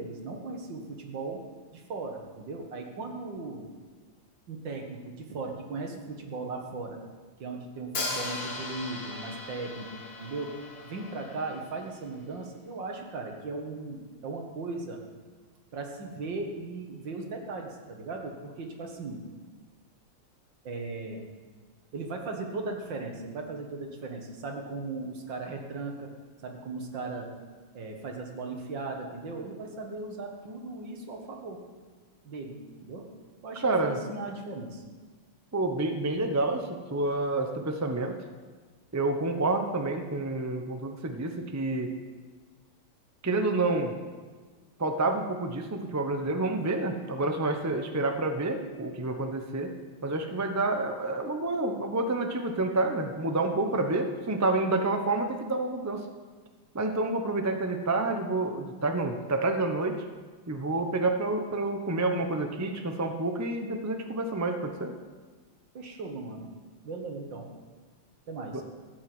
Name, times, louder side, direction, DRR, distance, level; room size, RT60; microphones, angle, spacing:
voice 1, 0.0-1.4 1.7-3.7 4.5-7.0 7.4-10.6 10.8-15.0 15.7-19.2 20.6-21.2 21.9-26.1 26.4-27.3 27.7-31.6 32.2-33.1 33.4-34.8 65.7-66.5 66.8-67.5 68.3-68.6, right 3 dB, 65° right, 3 dB, 2.3 m, -37 dB
Hi-hat, 7.9-11.9, left 2 dB, 65° left, 2.9 m, -38 dB
voice 2, 33.6-34.0 35.5-38.2 38.9-41.9 43.2-43.9 44.8-49.7 50.0-56.0 56.7-60.0 60.5-64.9 68.5-68.6, right 2 dB, 20° right, 5 dB, 0.4 m, -28 dB
15.0 x 8.8 x 7.9 m, 1.4 s
omnidirectional pair, 2.2 m